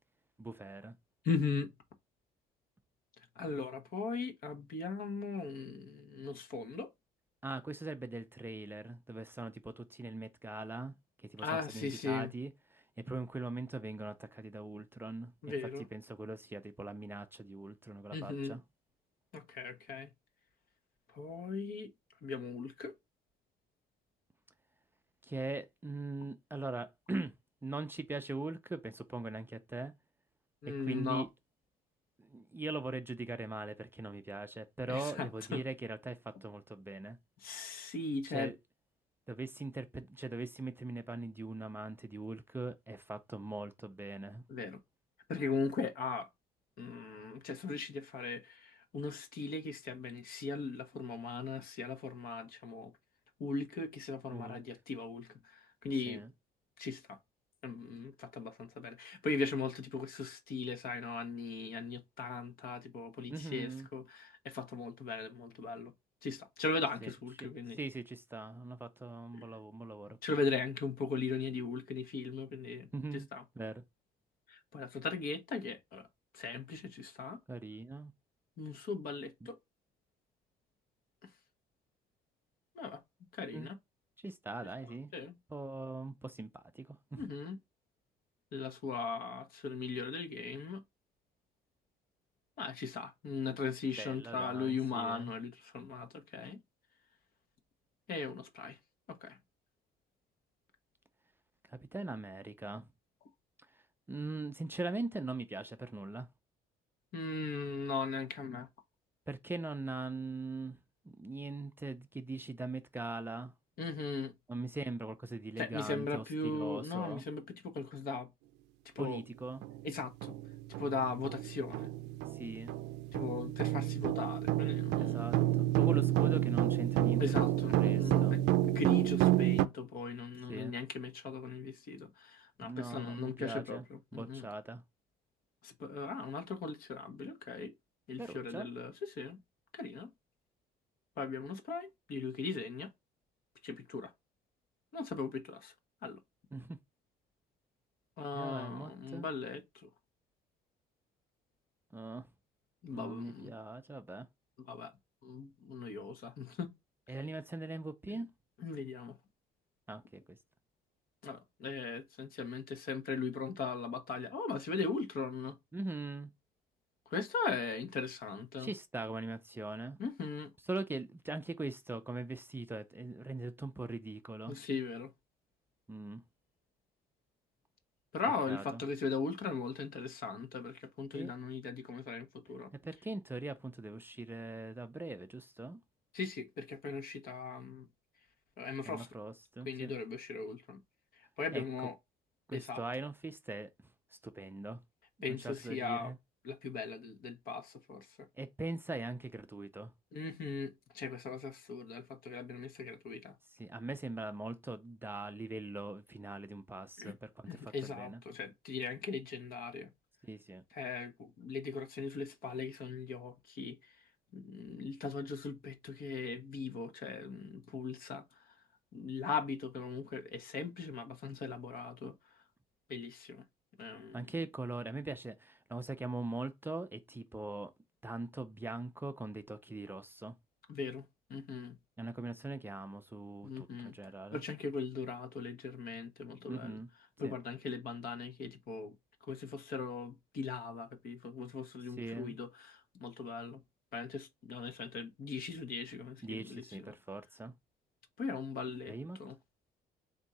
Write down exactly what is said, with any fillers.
Bufera. Mhm. Allora, poi abbiamo un- uno sfondo. Ah, questo sarebbe del trailer, dove sono tipo tutti nel Met Gala, che tipo sono Ah, stati sì, sì, invitati, e proprio in quel momento vengono attaccati da Ultron. E infatti vero. penso quello sia tipo la minaccia di Ultron con la faccia. Mhm. Ok, ok. Poi abbiamo Hulk. Che, mh, allora, non ci piace Hulk, penso suppongo neanche a te, e Mm, quindi no, io lo vorrei giudicare male perché non mi piace, però devo esatto. dire che in realtà è fatto molto bene. Sì, cioè, Se dovessi, interpre- cioè, dovessi mettermi nei panni di un amante di Hulk, è fatto molto bene. vero. Perché comunque ha, mm, cioè, sono riusciti a fare uno stile che stia bene sia la forma umana, sia la forma, diciamo, Hulk, che sia la forma Hulk, radioattiva Hulk. sì. Quindi ci sta. È mm, fatto abbastanza bene. Poi mi piace molto tipo questo stile, sai, no? Anni, anni ottanta, tipo Mhm. poliziesco. È fatto molto bene, molto bello. Ci sta. Ce lo vedo anche Sì, su Hulk, ci, quindi sì, sì, ci sta. Hanno fatto un buon lavoro. Un buon lavoro. ce lo vedrei anche un po' con l'ironia di Hulk nei film, quindi ci Mhm. sta. Vero, Poi la sua targhetta, che è eh, semplice, ci sta. carino. Un suo balletto. Vabbè, Mm, carina. ci sta, Ci dai, sì. sta, Un sì. po', un po' simpatico. Mhm. La sua azione migliore del game. Ah, ci sta. Una transition Bella, tra lui dai, sì. umano e lui trasformato, ok. E uno spray. Ok. Capitan America. Mm, sinceramente non mi piace per nulla. Mm, no, neanche a me. Perché non ha mm, niente che dici da Met Gala? Mhm. Non mi sembra qualcosa di Cioè, mi elegante sembra o più... No, mi stiloso. sembra più tipo qualcosa da... Tipo... Politico? Esatto. Tipo da votazione. Sì, Tipo per farsi votare. Quindi esatto. non- Proprio lo scudo che non c'entra niente con Esatto. tutto il mm, resto. È grigio spento, poi non, non è Sì. neanche matchato con il vestito. No, questa No, non, non mi non piace piace. proprio. Mhm. Bocciata. Sp- ah, un altro collezionabile, ok. Il fiore Caruccia? del... Sì, sì, carino. Poi abbiamo uno spray di lui che disegna. C'è pittura. Non sapevo pitturasse. Allora, Viola ah, un emote? balletto. No, non mi Vabbè, piace, vabbè. vabbè, mm, noiosa. E l'animazione dell'M V P? Vediamo. Ah, ok, questa. Vabbè, è essenzialmente sempre lui pronta alla battaglia. Oh, ma si vede Ultron. Mhm. Questo è Ci interessante. sta come animazione. Mhm. Solo che anche questo, come vestito, è- è- rende tutto un po' ridicolo. Sì, vero. Mm, Però il fatto peccato. che si veda Ultron è molto interessante perché appunto ti Sì. danno un'idea di come sarà in futuro. E perché in teoria appunto deve uscire da breve, giusto? Sì, sì, perché è appena uscita um, Emma Emma Frost, Frost, quindi sì. dovrebbe uscire Ultron. Poi Ecco, abbiamo, questo esatto, Iron Fist è stupendo. Non c'è penso altro da sia dire. la più bella del, del pass forse. E pensa è anche gratuito. Mhm. C'è questa cosa assurda, il fatto che l'abbiano messa gratuita. Sì, a me sembra molto da livello finale di un pass, per quanto è fatto bene. Esatto, cioè ti direi anche leggendario. Sì, sì. Eh, le decorazioni sulle spalle che sono gli occhi, mm, il tatuaggio sul petto che è vivo, cioè mm, pulsa, l'abito che comunque è semplice ma abbastanza elaborato, bellissimo. Anche Ehm, il colore, a me piace, la cosa che amo molto è tipo tanto bianco con dei tocchi di rosso. vero? Mhm, È una combinazione che amo su tutto in mhm. Poi generale. c'è anche quel dorato leggermente, molto bello. Mhm, Poi sì, guarda anche le bandane che tipo come se fossero di lava, capito? Come se fossero di un sì, fluido, molto bello. Veramente, onestamente, dieci su dieci come skin, dieci sì, per bellissimo. forza. Poi ha un Emote? balletto.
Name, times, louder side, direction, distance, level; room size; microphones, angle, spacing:
voice 1, 0.4-1.0 7.4-15.5 15.9-18.6 25.2-27.3 27.6-29.9 30.8-31.3 32.2-37.2 38.3-38.6 39.3-44.4 54.3-54.6 56.1-56.3 63.3-63.9 67.0-67.1 67.4-67.5 67.7-70.2 72.9-73.3 73.6-73.8 77.5-78.1 83.5-83.7 84.2-85.1 85.5-87.2 94.0-95.3 101.7-102.9 103.7-103.8 104.1-106.3 109.3-110.8 111.0-113.5 114.5-117.2 119.0-119.6 122.3-122.7 125.0-127.2 127.8-128.4 130.5-130.7 132.6-133.8 134.1-134.8 138.2-138.7 146.5-146.8 148.3-149.3 151.9-152.3 152.9-154.3 157.1-158.3 159.9-160.4 165.7-166.3 168.6-170.0 170.7-174.6 175.9-176.2 178.5-178.8 181.1-181.3 182.8-185.8 188.9-189.9 191.5-191.6 192.5-193.7 194.1-194.8 195.3-196.2 198.4-199.9 203.5-208.2 210.3-210.6 224.1-227.7 228.0-230.4 232.0-234.4 236.5-236.9 237.2-237.3 242.0-242.4 246.2-247.5 248.9-249.2, right 2 dB, 15° right, 0.4 m, -41 dB
voice 2, 1.2-1.7 3.4-6.9 11.4-12.3 15.4-15.9 18.1-18.6 19.3-20.1 21.1-21.9 22.2-22.9 30.6-31.3 34.9-35.6 37.4-38.5 44.5-44.8 45.3-46.3 46.8-52.9 53.4-56.2 56.8-57.2 57.6-65.9 66.2-67.8 69.3-69.5 70.2-73.4 74.5-76.1 76.3-77.4 78.6-79.6 82.7-83.0 83.3-83.7 85.1-85.4 87.2-87.6 88.5-90.8 92.6-96.6 98.1-98.8 99.1-99.4 107.1-108.7 113.8-114.3 115.6-118.3 118.9-119.2 119.8-120.3 120.8-121.9 123.1-125.3 127.2-134.5 135.6-137.7 138.1-139.4 139.7-140.1 141.2-142.9 143.6-144.1 144.9-145.7 146.0-146.2 148.2-149.9 152.8-153.5 154.7-154.9 155.2-156.7 158.1-158.2 158.6-159.2 161.2-165.6 167.1-168.7 170.0-170.5 174.5-175.1 178.1-182.7 186.1-187.8 188.6-189.1 189.7-190.8 191.2-191.9 192.5-192.8 195.2-196.1 196.4-198.3 200.1-203.3 207.0-207.1 207.5-209.9 210.7-214.0 214.3-218.5 218.9-222.4 222.9-223.4 223.8-224.3 230.7-231.0 231.3-231.7 233.4-233.9 234.3-236.8 237.2-238.9 239.3-243.6 243.9-246.9 248.2-248.9 249.2-249.3, left 4 dB, 60° left, 0.9 m, -39 dB
sound 1, 119.0-119.1 119.6-119.8 120.2-129.7, right 15 dB, 80° right, 0.4 m, -30 dB
3.6 x 2.7 x 4.0 m
cardioid pair, 110°, 17 cm